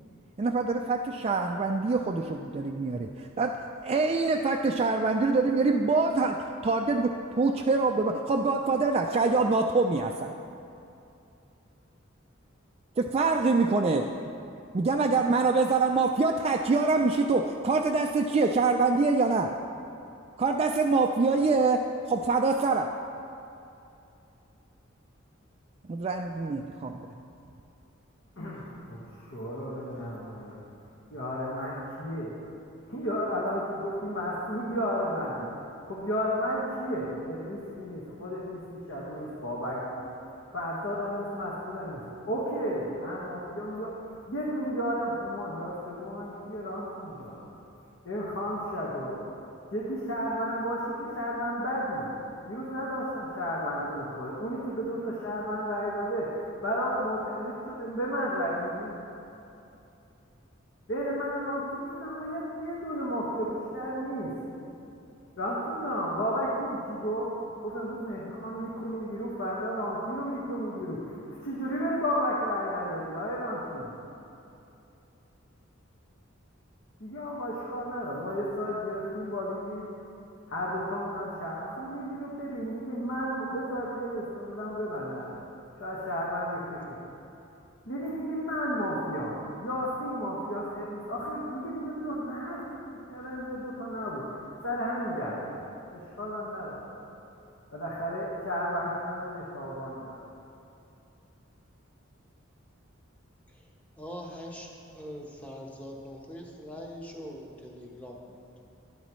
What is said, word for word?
یه نفر داره فکت شهروندی خودش رو داره میاره، بعد عین فکت شهروندی رو داره میاری باز تارگت تو چرا ببر؟ خب گادفادر نه، شاید ناتو میاسن. چه فرقی میکنه؟ میگم اگر منو بزنن مافیا تکیارم میشی تو. کارت دست چیه؟ شهروندیه یا نه؟ کارت دست مافیاییه؟ خب فدا سرم. اون رنگ میخوام برم. یار من کیه؟ یار الان که گفتی مسئول یار من. خب یار من کیه؟ نیست نیست خودت نیستی شده نیست بابک فرزاد هم نیست مسئول هم نیست. اوکی من یه دون یار ما داشته ما کیه رام کنم ارخام شده جدی شهرمند باشی که شهرمند بدی دیروز نداشتم شهرمند بخوره اونی که به دو تا شهرمند رای بده برای معتقدی شده به من رای بده بیر من مافیا کنم یه دونه مافیا بیشتر نیست راستی کنم بابک چی گفت گفتم تو مهمان میکنیم بیرون فردا راستی رو میکنیم بیرون چجوری به بابک رای بده های راستی دیگه آقا اشکال ندارم ما یه سال گرفتیم بازی هر دوام هم شخصی میگیم ببینیم من بزرگ استفادم ببندم شاید شهرمند بکنیم نمیگیم من مافیا یاسی مافیا سریس آخه دیگه دیگه دو تا هست چرا این دو تا نبود سر همین جرد اشکال هم ندارم بالاخره شهرمند هم اشتباهی آه هشت فرزاد نوفیس رایشو تلگرام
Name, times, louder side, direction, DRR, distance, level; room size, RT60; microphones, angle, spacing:
voice 1, 0.4-10.3 13.0-14.1 14.7-19.6 20.4-23.0 25.9-27.1, right 3 dB, 30° right, 3 dB, 0.3 m, -25 dB
voice 2, 28.9-30.6 31.1-32.3 32.9-35.5 35.8-40.0 40.5-43.9 44.3-47.4 48.0-49.2 49.7-52.1 52.5-56.3 56.6-58.9 60.9-64.3 65.4-67.3 67.6-71.1 71.4-73.9 77.0-79.9 80.5-85.3 85.8-86.9 87.8-92.6 93.1-94.2 94.6-95.5 95.9-96.9 97.7-100.2, equal, 65° left, -6 dB, 1.5 m, -33 dB
voice 3, 104.0-108.4, equal, 5° left, -1 dB, 1.1 m, -42 dB
11.5 x 11.0 x 3.1 m, 2.7 s
head